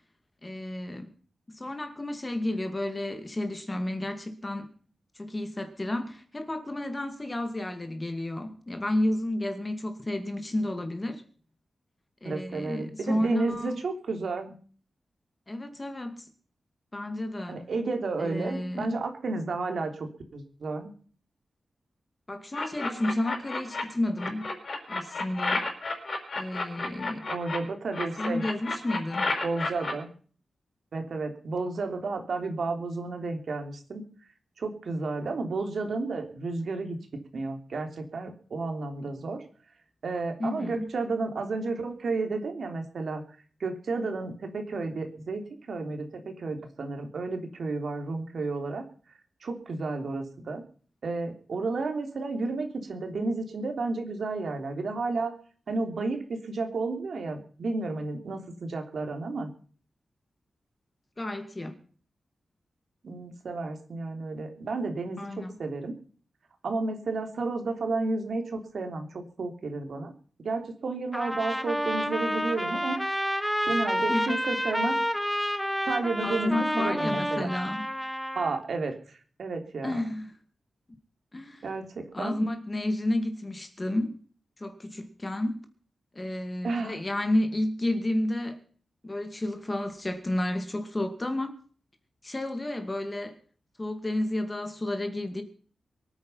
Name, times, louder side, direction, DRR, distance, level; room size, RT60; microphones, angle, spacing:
voice 1, 0.4-1.1 1.5-4.7 5.2-11.2 12.2-13.7 15.5-16.2 16.9-17.6 18.2-18.9 22.3-24.4 24.9-25.7 26.4-27.3 28.2-29.3 40.4-40.9 61.2-61.7 65.2-65.5 74.1-74.4 76.2-77.9 79.8-80.3 81.3-81.7 82.1-84.1 84.6-85.6 86.1-88.6 89.0-91.6 92.2-93.3 93.8-95.4, left 1 dB, 20° left, 7 dB, 2.3 m, -31 dB
voice 2, 12.2-14.6 17.5-20.9 27.3-28.4 29.4-30.1 30.9-34.0 34.6-37.0 37.3-39.4 40.0-43.2 43.6-48.8 49.4-50.6 51.0-55.3 55.7-59.5 63.0-65.9 66.6-70.1 70.4-73.0 73.7-74.9 75.9-77.5 78.3-79.9 81.6-82.4 86.6-87.0, right 3 dB, 65° right, 5 dB, 3.1 m, -32 dB
sound 1, 22.5-23.8 24.2-27.6 27.9-29.9, left 3 dB, 45° left, 5.1 m, -31 dB
Trumpet, 71.1-78.6, equal, 5° left, 1.3 m, -29 dB
23.5 x 9.4 x 5.6 m, 0.43 s
wide cardioid pair, 150°, 0 cm